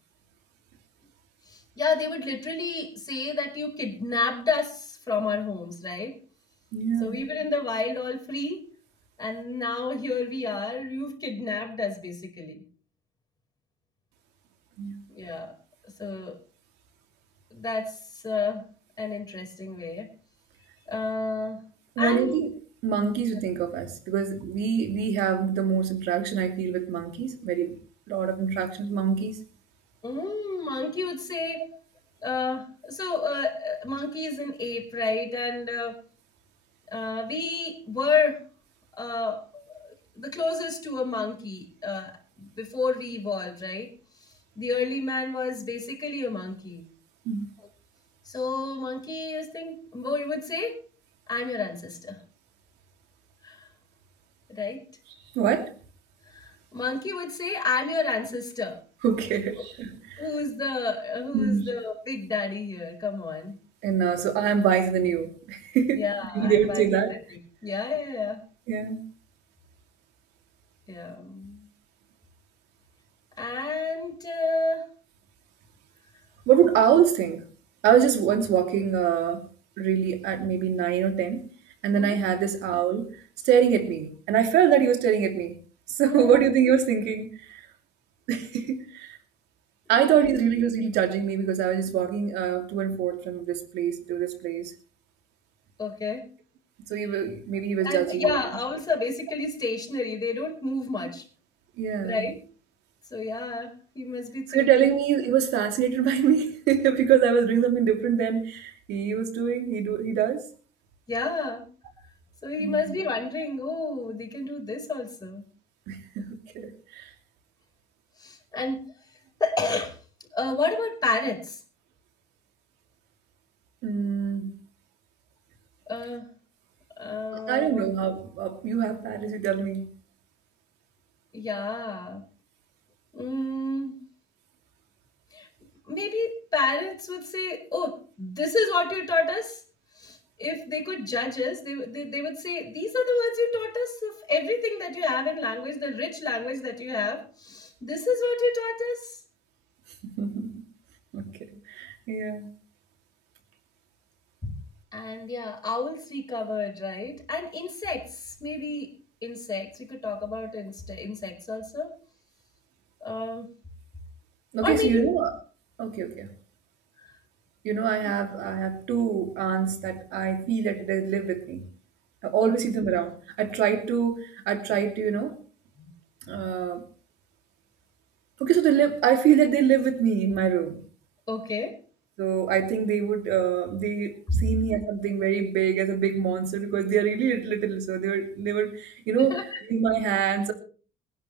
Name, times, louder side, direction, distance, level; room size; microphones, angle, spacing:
voice 1, 1.5-6.2 7.0-8.6 9.2-12.6 15.1-15.5 16.0-16.4 17.5-18.6 19.0-20.1 20.9-21.6 22.0-22.4 30.0-31.6 32.2-36.0 36.9-38.4 38.9-42.1 42.4-43.9 44.5-46.8 48.2-50.8 51.3-52.2 53.4-53.7 54.5-54.8 56.3-58.8 60.2-63.5 65.9-66.9 67.3-68.4 70.9-71.7 73.4-74.9 81.9-82.2 86.0-86.4 89.9-90.4 95.8-96.2 97.0-97.1 97.8-101.2 102.0-102.4 103.1-104.9 111.1-111.6 112.4-115.4 118.2-118.8 119.4-120.0 120.3-121.6 125.9-126.3 127.0-127.9 131.3-132.2 133.1-134.0 135.3-135.5 135.9-139.6 139.9-149.2 154.4-154.5 154.9-158.9 159.2-161.9 163.0-163.5 164.6-165.1 172.4-172.5 175.8-175.9 176.3-176.4 181.3-181.8 184.3-184.4 189.2-189.6, left 3 dB, 25° left, 4.9 m, -30 dB
voice 2, 6.7-7.2 14.8-15.0 22.0-22.5 22.8-27.7 28.1-29.4 47.3-47.5 55.3-55.7 59.0-60.2 61.3-61.6 63.8-66.0 66.3-67.1 68.7-69.0 76.5-77.4 77.8-79.5 79.8-81.5 81.8-83.1 83.4-85.5 85.9-87.6 88.3-89.2 89.9-94.7 96.9-98.4 101.8-102.2 104.5-110.4 112.6-112.9 115.9-117.1 123.8-124.5 127.3-129.9 150.0-150.6 151.1-151.4 151.7-152.5 164.5-165.3 165.8-166.3 167.6-171.6 172.2-175.4 176.3-176.8 178.4-180.8 182.2-189.4 189.7-190.5, right 8 dB, 85° right, 2.8 m, -24 dB
22.5 x 11.0 x 3.3 m
cardioid pair, 110°, 17 cm